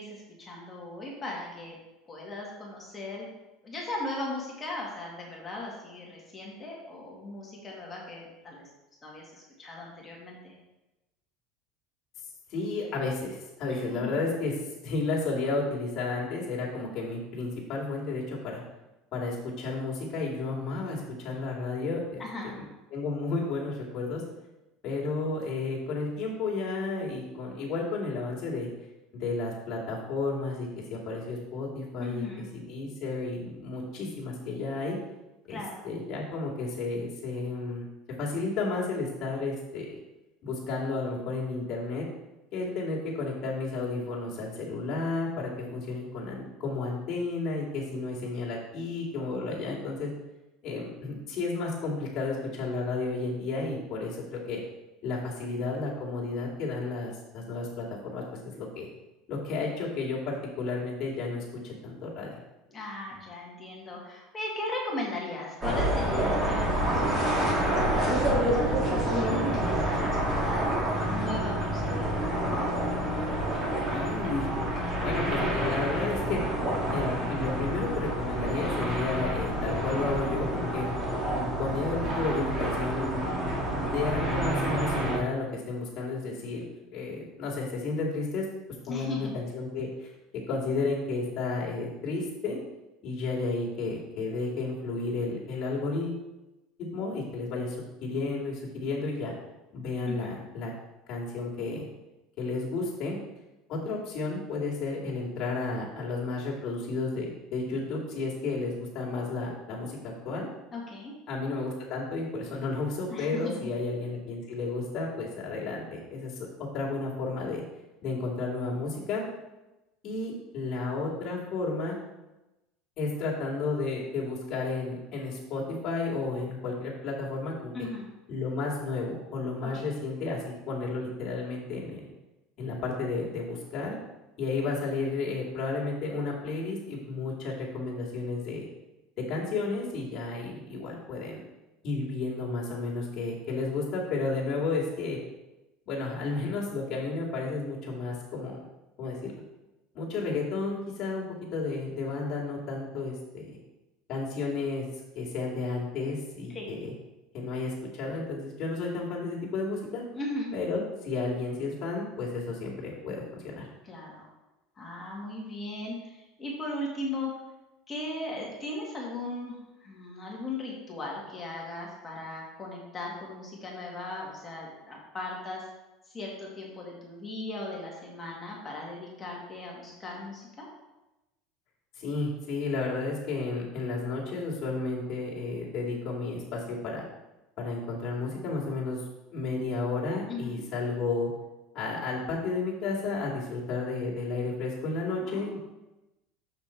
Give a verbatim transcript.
escuchando hoy para que puedas conocer, ya sea nueva música, o sea, de verdad así reciente, o música nueva que tal vez, pues, no habías escuchado anteriormente? Sí, a veces, a veces. La verdad es que sí la solía utilizar antes, era como que mi principal fuente, de hecho, para para escuchar música, y yo amaba escuchar la radio, este, Ajá. tengo muy buenos recuerdos, pero, eh, con el tiempo ya y con igual con el avance de de las plataformas, y que si apareció Spotify, y que Ujú. si Deezer, y muchísimas que ya hay, Claro. este, ya como que se se, mm, se facilita más el estar, este, buscando a lo mejor en Internet, que el tener que conectar mis audífonos al celular para que funcionen con an como antena, y que si no hay señal aquí, que móvelo allá. Entonces, em, sí es más complicado escuchar la radio hoy en día, y por eso creo que la facilidad, la comodidad que dan las las nuevas plataformas, pues, es lo que lo que ha hecho que yo particularmente ya no escuche tanto radio. Ah, ya entiendo. Oye, ¿qué recomendarías? ¿Cuáles serían los métodos para empezar a escuchar nueva música? Uy, bueno, pues mira, la verdad es que, eh, lo primero que recomendaría sería, eh, tal cual lo hago yo, porque, mm, poner un tipo de limitación de algo más o menos similar a lo que estén buscando, es decir, eh, no sé, se sienten tristes, pues pongan una canción que que consideren que está, eh, triste, y ya de ahí que que dejen fluir el el algoritmo, y que les vaya sugiriendo y sugiriendo, y ya vean la Ujú. la canción que que les guste. Otra opción puede ser el entrar a a los más reproducidos de de YouTube, si es que les gusta más la la música actual. Okey. A mí no me gusta tanto y por eso no lo uso, pero si hay alguien a quien sí le gusta, pues adelante. Esa es otra buena forma de de encontrar nueva música. Y la otra forma es tratando de de buscar en en Spotify o en cualquier plataforma como que Ujú. lo más nuevo o lo más reciente, así ponerlo literalmente en el en la parte de de buscar, y ahí va a salir, eh, probablemente una playlist y muchas recomendaciones de de canciones, y ya ahí igual pueden ir viendo más o menos qué qué les gusta, pero de nuevo es que, bueno, al menos lo que a mí me parece es mucho más como, ¿cómo decirlo? Mucho reguetón, quizá un poquito de de banda, no tanto, este, canciones que sean de antes y Sí. que que no haya escuchado. Entonces, yo no soy tan fan de ese tipo de música, Ujú. pero si alguien sí es fan, pues eso siempre puede funcionar. Claro. Ah, muy bien. Y por último, ¿qué tienes algún, mm, algún ritual que hagas para conectar con música nueva? O sea, ¿apartas cierto tiempo de tu día o de la semana para dedicarte a buscar música? Sí, sí, la verdad es que en en las noches usualmente, eh, dedico mi espacio para para encontrar música, más o menos media hora, y Ujú. salgo a al patio de mi casa a disfrutar de del aire fresco en la noche.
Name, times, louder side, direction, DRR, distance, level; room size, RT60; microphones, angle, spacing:
voice 1, 0.0-1.8 2.1-3.3 3.6-8.6 9.0-10.5 13.7-14.1 22.2-22.6 32.0-32.5 35.5-35.8 62.7-70.7 71.1-72.2 88.9-89.3 100.1-100.4 110.7-111.1 113.1-113.7 127.7-128.1 129.6-129.8 156.5-156.7 160.1-160.5 163.8-164.3 164.8-167.3 167.9-175.7 176.1-180.7 190.3-190.6 195.2-195.6, left 2 dB, 20° left, -3 dB, 1.9 m, -37 dB
voice 2, 12.5-14.5 14.8-18.6 19.1-24.2 24.8-28.7 29.1-35.0 35.5-37.8 38.2-39.9 40.4-42.1 42.5-50.1 50.6-54.6 55.0-58.9 59.3-62.4 73.9-74.5 75.0-76.4 76.9-80.9 81.3-83.3 83.6-86.6 86.9-88.5 88.9-90.1 90.5-92.6 93.0-96.2 96.9-99.3 99.7-100.7 101.1-101.8 102.4-103.2 103.7-110.5 111.3-116.5 116.7-117.6 118.0-119.2 120.0-121.9 123.0-127.7 128.3-130.4 130.7-132.1 132.6-134.0 134.4-138.7 139.3-141.4 141.8-145.2 145.9-148.6 149.0-149.3 149.9-151.2 151.5-153.6 154.1-154.9 155.1-156.9 157.3-160.0 160.5-163.7 182.0-187.0 187.6-189.0 189.3-191.3 191.7-195.6, left 3 dB, 45° left, -4 dB, 2.4 m, -32 dB
sound 1, 65.6-85.2, right 1 dB, 25° right, 2.1 m, -28 dB
6.8 x 5.8 x 4.4 m, 0.99 s
cardioid pair, 140°, 0 cm